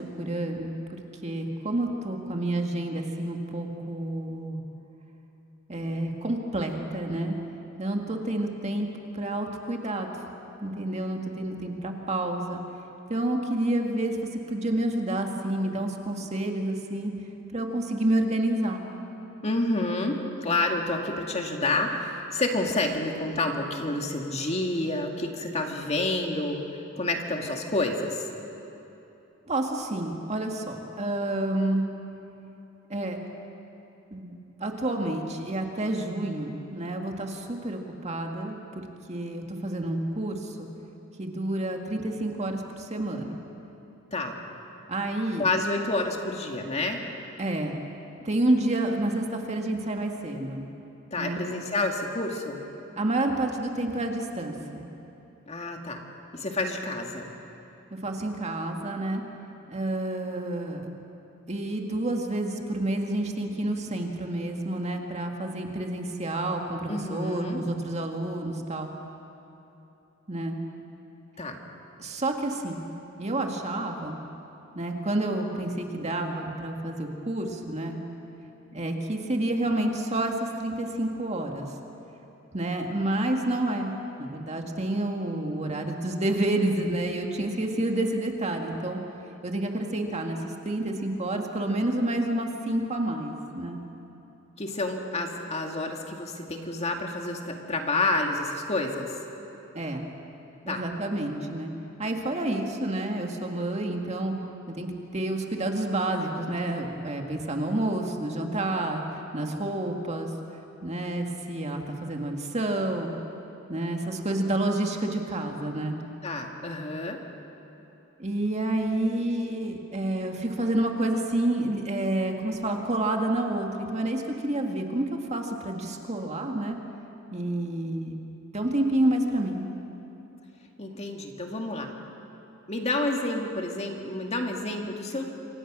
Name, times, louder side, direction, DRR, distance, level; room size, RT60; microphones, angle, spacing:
voice 1, 0.0-4.6 5.7-7.4 7.8-8.9 9.1-10.1 10.6-12.6 13.1-14.2 14.5-17.1 17.5-18.9 29.5-31.8 32.9-33.2 34.1-40.7 41.2-43.4 44.9-45.5 47.4-47.8 48.2-50.7 51.2-51.4 53.0-54.9 57.9-59.2 59.7-60.9 61.5-68.9 70.3-70.6 72.0-72.9 73.2-74.2 74.8-78.0 78.7-81.7 82.5-83.9 84.2-89.0 89.4-90.4 90.6-93.8 99.7-100.1 100.6-101.7 102.0-104.3 104.7-109.0 109.3-110.3 110.8-113.1 113.7-116.0 118.2-126.8 127.3-128.2 128.5-129.6, right 1 dB, 35° right, 2 dB, 2.1 m, -29 dB
voice 2, 19.4-26.6 27.0-28.3 44.1-44.4 45.4-47.0 51.1-52.6 55.5-56.0 56.3-57.3 66.9-67.6 71.4-71.6 94.6-99.2 100.7-100.8 116.2-117.2 130.8-131.9 132.7-135.2, left 2 dB, 30° left, 2 dB, 2.1 m, -29 dB
27.5 x 25.5 x 6.3 m, 3.0 s
head